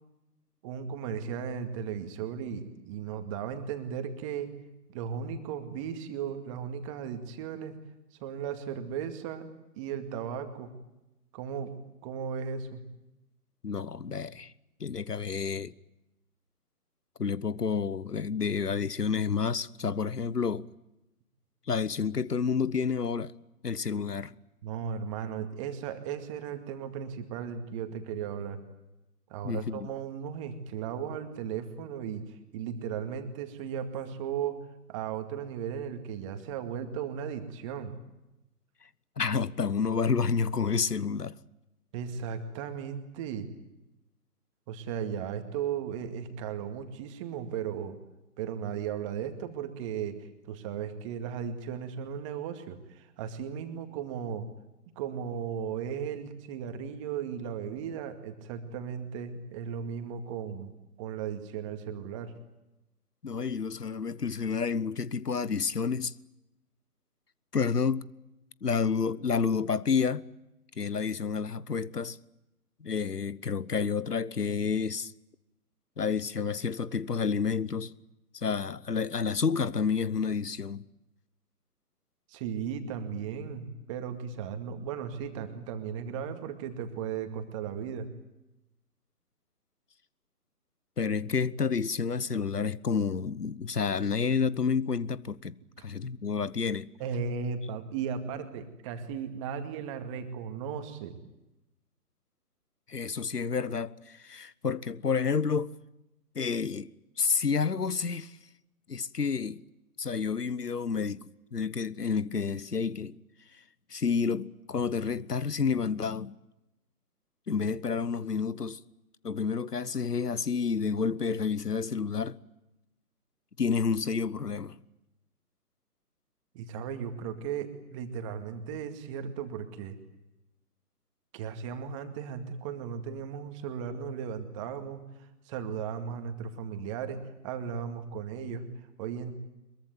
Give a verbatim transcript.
un comercial en el televisor y, y nos daba a entender que los únicos vicios, las únicas adicciones son la cerveza y el tabaco. ¿Cómo, cómo ves eso? No, hombre, tiene que haber cule poco de, de adiciones más. O sea, por ejemplo, la adicción que todo el mundo tiene ahora, el celular. No, hermano, esa, ese era el tema principal del que yo te quería hablar. Ahora Ujú. somos unos esclavos al teléfono y, y literalmente eso ya pasó a otro nivel en el que ya se ha vuelto una adicción. Hasta uno va al baño con el celular. Exactamente. O sea, ya esto eh, escaló muchísimo, pero, pero nadie habla de esto porque tú sabes que las adicciones son un negocio. Así mismo como, como es el cigarrillo y la bebida, exactamente es lo mismo con, con la adicción al celular. No, y no solamente el celular, hay muchos tipos de adicciones. Perdón, la, ludo- la ludopatía, que es la adicción a las apuestas. Eh, creo que hay otra que es la adicción a ciertos tipos de alimentos. O sea, al, al azúcar también es una adicción. Sí, también, pero quizás no. Bueno, sí, tam- también es grave porque te puede costar la vida. Pero es que esta adicción al celular es como, o sea, nadie la toma en cuenta porque casi todo el mundo la tiene. Epa, y aparte, casi nadie la reconoce. Eso sí es verdad. Porque, por ejemplo, eh, si algo sé, es que, o sea, yo vi un video de un médico en el que, en el que decía y que si lo- cuando te re- estás recién levantado, en vez de esperar unos minutos, lo primero que haces es así de golpe revisar el celular, tienes un serio problema. Y sabe, yo creo que literalmente es cierto porque ¿qué hacíamos antes? Antes cuando no teníamos un celular nos levantábamos, saludábamos a nuestros familiares, hablábamos con ellos. Hoy en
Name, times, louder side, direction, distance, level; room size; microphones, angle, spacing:
voice 1, 0.6-4.5 4.9-7.8 8.1-9.4 9.8-10.7 11.3-11.7 12.0-12.8 24.6-28.6 29.3-34.6 34.9-37.9 41.9-43.5 44.7-48.0 48.4-54.5 55.0-60.7 61.0-62.3 82.3-88.1 97.0-101.2 126.5-130.0 131.3-139.3, right 7 dB, 20° right, 2.2 m, -36 dB
voice 2, 13.6-14.5 14.8-15.7 17.2-20.7 21.7-23.3 23.6-24.3 29.4-29.9 39.2-41.3 63.2-66.1 67.5-68.1 68.6-70.2 70.8-72.2 72.8-75.1 76.0-77.9 78.3-80.8 91.0-95.5 95.8-96.9 102.9-105.8 106.3-106.9 107.2-108.4 108.9-109.6 110.0-113.1 113.9-116.4 117.5-118.8 119.2-122.4 123.6-124.8, left 5 dB, 85° left, 1.2 m, -29 dB
23.5 x 22.5 x 9.2 m
figure-of-eight pair, 145°, 46 cm